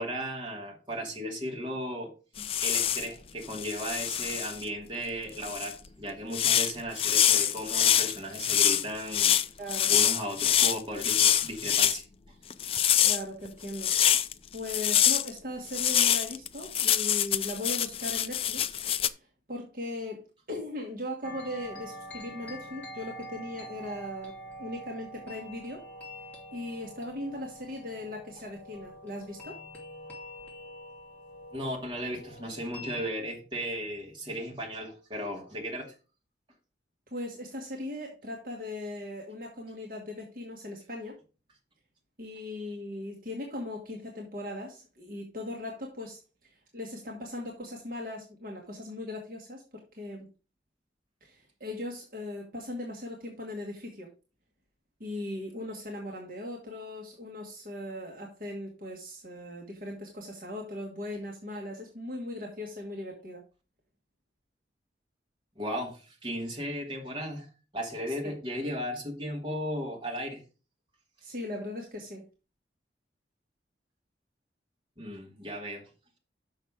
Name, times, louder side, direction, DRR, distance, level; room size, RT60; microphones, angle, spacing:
voice 1, 0.0-2.1 2.6-9.4 9.9-12.0 31.5-35.9 65.6-67.5 67.7-70.4 75.0-75.9, equal, 30° right, -1 dB, 2.4 m, -36 dB
sound 1, 2.4-3.1 3.5-4.6 5.4-5.7 6.3-12.0 12.5-14.3 14.7-15.3 15.7-19.1, left 10 dB, 30° left, 0.4 m, -25 dB
voice 2, 9.6-9.9 13.0-13.9 14.5-24.3 24.6-25.8 26.5-29.6 37.1-41.2 42.2-50.3 51.2-54.1 55.0-63.4 68.2-68.3 71.2-72.2, left 1 dB, 50° right, 0 dB, 1.6 m, -39 dB
sound 2, 21.2-33.1, equal, 10° left, 2.6 m, -45 dB
6.4 x 5.8 x 4.9 m, 0.33 s
head